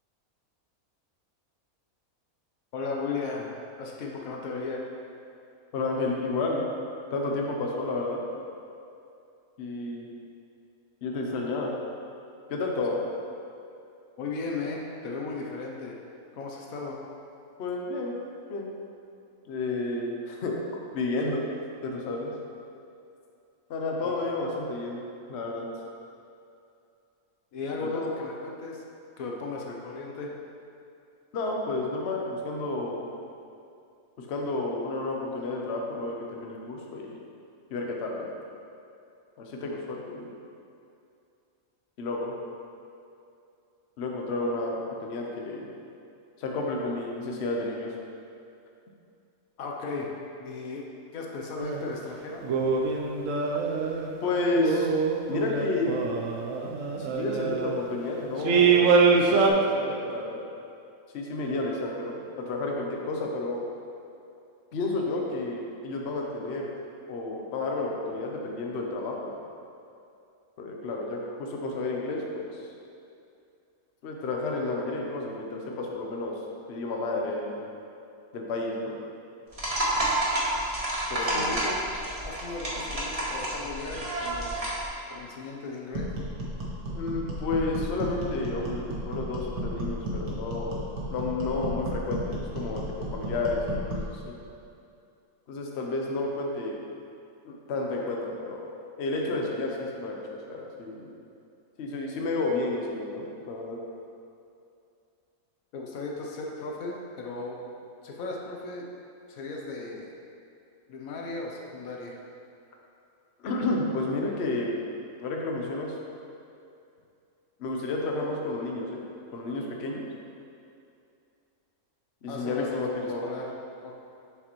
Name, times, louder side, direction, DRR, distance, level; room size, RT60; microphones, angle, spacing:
voice 1, 2.7-3.5 3.8-4.8 14.2-16.0 16.3-17.0 24.0-24.2 27.5-28.8 29.2-30.3 49.6-50.1 50.4-50.8 51.1-52.4 81.1-81.9 82.2-84.6 85.1-86.1 105.7-107.6 108.0-108.9 109.3-110.1 110.9-112.2 122.3-123.5 123.8-124.0, left 3 dB, 75° left, -1 dB, 1.2 m, -36 dB
voice 2, 5.7-6.6 7.1-8.2 9.6-10.1 11.0-11.7 12.5-13.0 17.6-18.2 18.5-18.7 19.5-20.6 20.9-21.5 21.8-22.3 23.7-25.0 25.3-25.7 27.8-28.0 31.3-33.1 34.2-37.2 37.7-38.3 39.4-40.4 42.0-42.3 44.0-45.7 46.4-47.9 54.2-54.9 55.3-56.0 57.0-59.0 59.3-60.4 61.1-63.6 64.7-66.7 67.1-69.4 70.6-72.7 74.0-76.4 76.7-77.6 78.3-78.9 81.1-81.6 86.9-94.4 95.5-96.8 97.4-98.7 99.0-100.2 100.5-101.1 101.8-103.8 113.4-114.8 115.2-115.9 117.6-119.0 119.3-120.1 122.2-123.2, left 2 dB, 55° left, 0 dB, 0.9 m, -31 dB
sound 1, 51.6-51.9 52.4-54.1 54.5-57.8 58.4-59.5, right 5 dB, 70° right, 0.9 m, -24 dB
sound 2, 79.5-84.9, right 1 dB, 25° right, 1.2 m, -29 dB
sound 3, 85.9-94.1, equal, 90° right, 1.7 m, -34 dB
7.2 x 6.6 x 3.0 m, 2.6 s
omnidirectional pair, 1.5 m